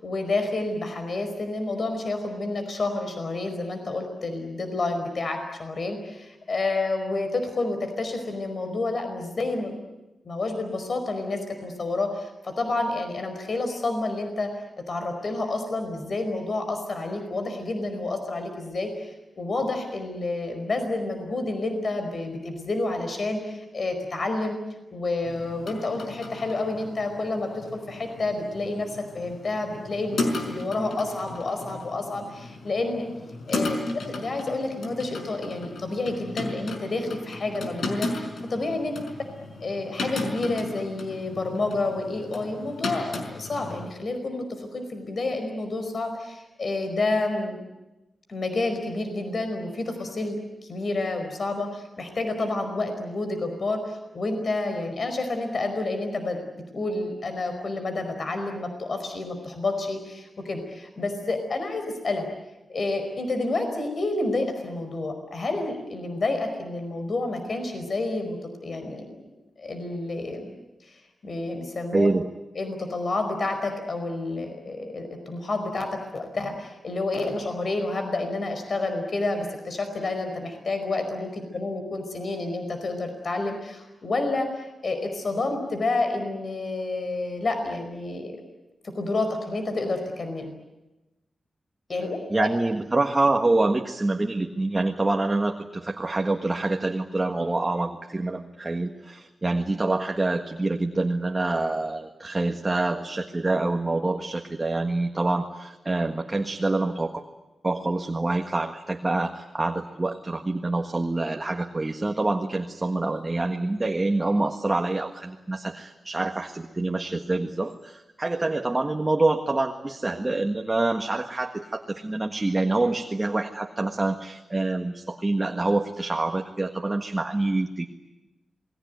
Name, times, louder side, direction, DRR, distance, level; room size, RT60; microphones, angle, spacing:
voice 1, 0.0-9.7 10.2-14.5 14.9-24.6 24.9-33.0 33.5-38.9 39.6-47.6 48.3-62.3 62.7-69.0 69.6-70.5 70.8-72.1 72.5-88.4 88.8-90.5 91.9-92.5, left 2 dB, 50° left, 6 dB, 4.9 m, -29 dB
sound 1, 25.2-43.9, left 2 dB, 80° left, 5.1 m, -35 dB
voice 2, 71.9-72.3 92.3-107.2 107.6-127.9, right 2 dB, 20° right, 3 dB, 1.6 m, -26 dB
28.0 x 21.0 x 9.5 m, 1.0 s
wide cardioid pair, 115°, 0 cm